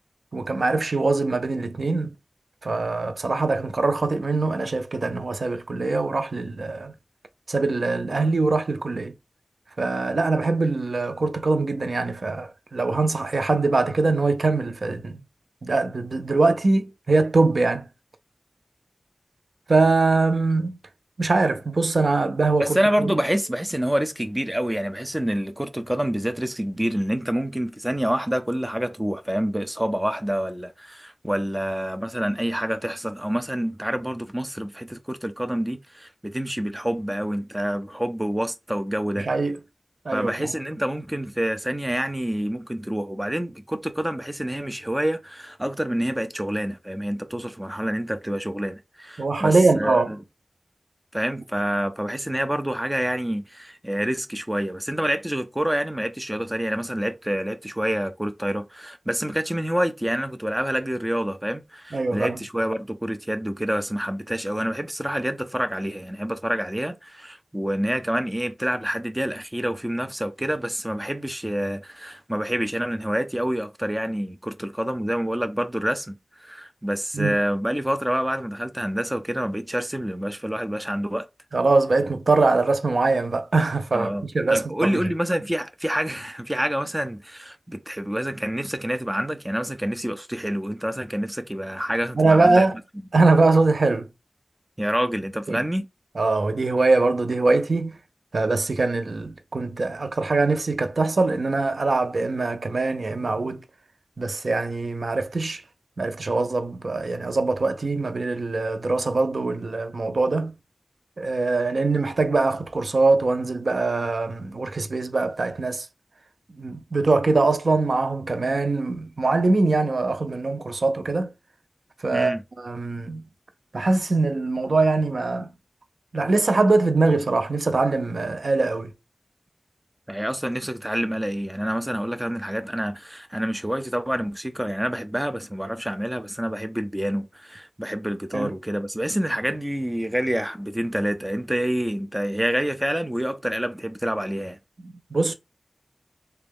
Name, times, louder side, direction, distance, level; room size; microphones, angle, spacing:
voice 1, 0.3-2.1 2.6-6.9 7.5-9.1 9.8-15.2 15.6-17.9 19.7-20.8 21.2-23.1 39.2-39.6 40.1-40.5 49.2-50.1 61.9-62.4 77.1-77.4 81.5-85.0 92.2-92.7 93.1-94.1 95.5-95.6 96.2-98.0 98.3-103.6 104.2-105.6 106.0-110.5 111.2-115.9 116.6-121.3 122.0-123.3 123.7-125.5 126.1-128.9 138.3-138.5 144.8-145.3, right 3 dB, 80° right, 0.5 m, -22 dB
voice 2, 22.6-39.3 40.1-50.2 51.1-81.3 83.9-92.7 94.8-95.9 122.1-122.4 130.1-144.6, equal, 15° right, 0.6 m, -27 dB
3.6 x 2.3 x 3.3 m
wide cardioid pair, 70°, 0 cm